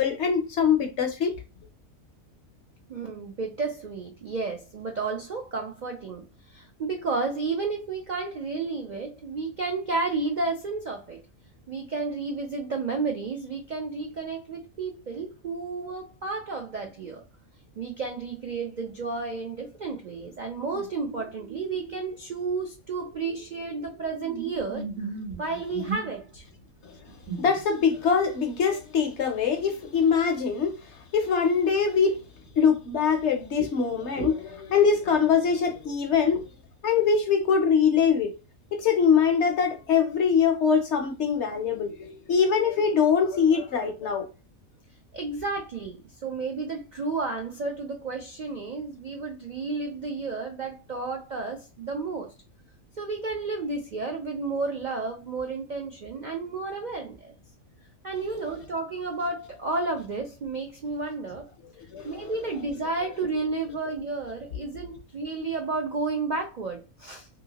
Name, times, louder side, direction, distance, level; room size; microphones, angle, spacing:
voice 1, 0.0-1.3 27.4-30.8 31.1-32.2 32.6-34.4 34.7-36.5 36.8-38.3 38.7-44.3 61.9-62.2, left 6 dB, 65° left, 0.8 m, -23 dB
voice 2, 2.9-11.2 11.7-17.2 17.8-25.1 25.4-26.5 33.6-33.7 34.2-34.3 45.1-52.3 53.0-57.4 58.0-61.5 62.0-67.3, right 3 dB, 65° right, 0.4 m, -32 dB
sound 1, 20.7-22.2 22.4-22.5 23.0-26.4 26.9-27.7, right 5 dB, 90° right, 1.1 m, -38 dB
2.8 x 2.7 x 2.8 m
omnidirectional pair, 1.4 m